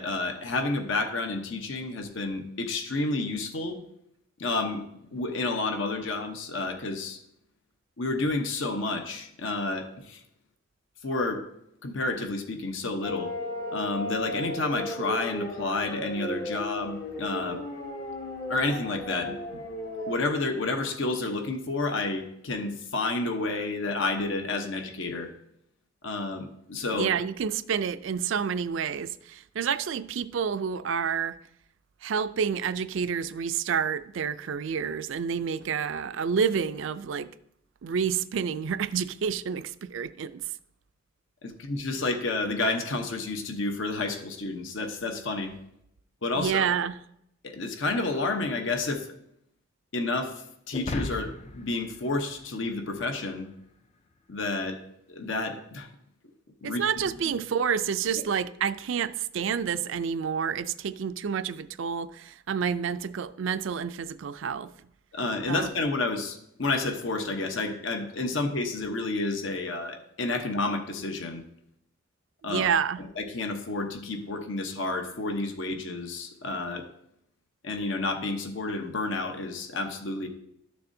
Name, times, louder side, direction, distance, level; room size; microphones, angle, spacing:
voice 1, 0.0-3.8 4.4-4.8 5.1-7.2 8.0-10.2 11.0-11.4 11.8-13.3 13.7-17.6 18.5-19.6 20.1-25.3 26.0-27.1 41.4-45.5 46.2-46.7 47.4-49.2 49.9-53.5 54.3-54.8 55.1-55.9 56.6-56.8 65.1-71.4 72.4-72.7 73.2-76.8 77.6-80.3, left 2 dB, 70° left, 0.9 m, -30 dB
sound 1, 13.0-20.2, left 1 dB, 50° left, 2.0 m, -35 dB
voice 2, 26.9-31.4 32.0-37.4 37.8-40.4 46.4-47.0 56.6-64.7 65.5-65.7 72.4-73.0, right 7 dB, 65° right, 0.4 m, -29 dB
sound 2, 50.7-53.2, left 2 dB, 30° left, 0.4 m, -37 dB
12.5 x 6.8 x 2.7 m
head